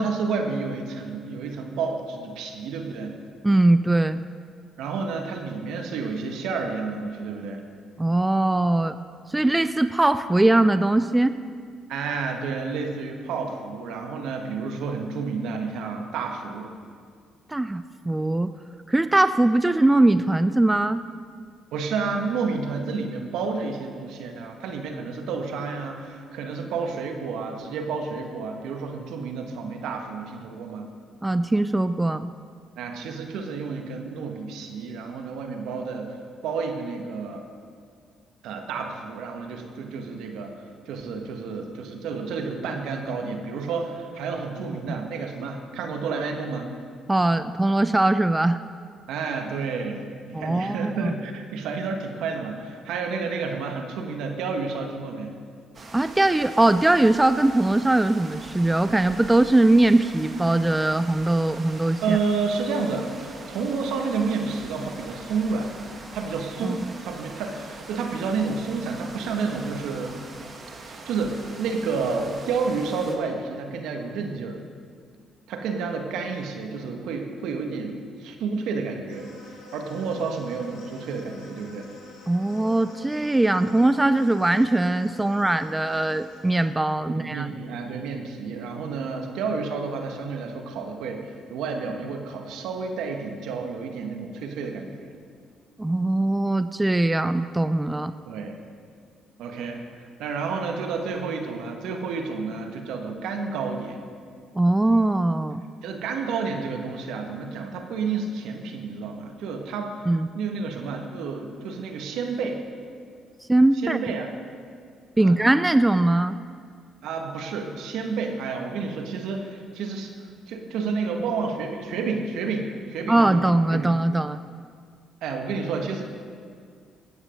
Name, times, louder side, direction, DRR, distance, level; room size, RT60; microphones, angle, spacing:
voice 1, 0.0-3.2 4.8-7.6 11.9-16.7 21.7-30.9 32.7-37.5 38.4-40.5 40.8-46.7 49.1-55.4 62.0-65.7 66.1-70.1 70.8-74.6 75.5-79.3 79.7-81.9 87.1-95.1 98.2-98.6 99.4-99.8 100.2-104.0 105.8-110.1 110.3-112.6 113.8-114.4 115.2-115.4 117.0-120.1 120.5-123.9 125.2-126.0, right 4 dB, 75° right, 4 dB, 1.6 m, -30 dB
voice 2, 3.4-4.2 8.0-9.0 9.3-11.4 17.5-18.5 18.9-21.0 31.2-32.3 47.1-48.6 50.3-51.1 55.9-62.2 66.6-66.9 82.3-87.5 95.8-98.1 104.5-105.6 110.1-110.3 113.5-114.0 115.2-116.4 123.1-124.4, right 2 dB, 15° right, 12 dB, 0.5 m, -21 dB
sound 1, 55.7-73.2, right 3 dB, 45° right, 2.2 m, -42 dB
sound 2, 79.1-86.7, left 2 dB, 75° left, 3.5 m, -46 dB
15.5 x 9.8 x 5.3 m, 2.1 s
supercardioid pair, 60°, 0 cm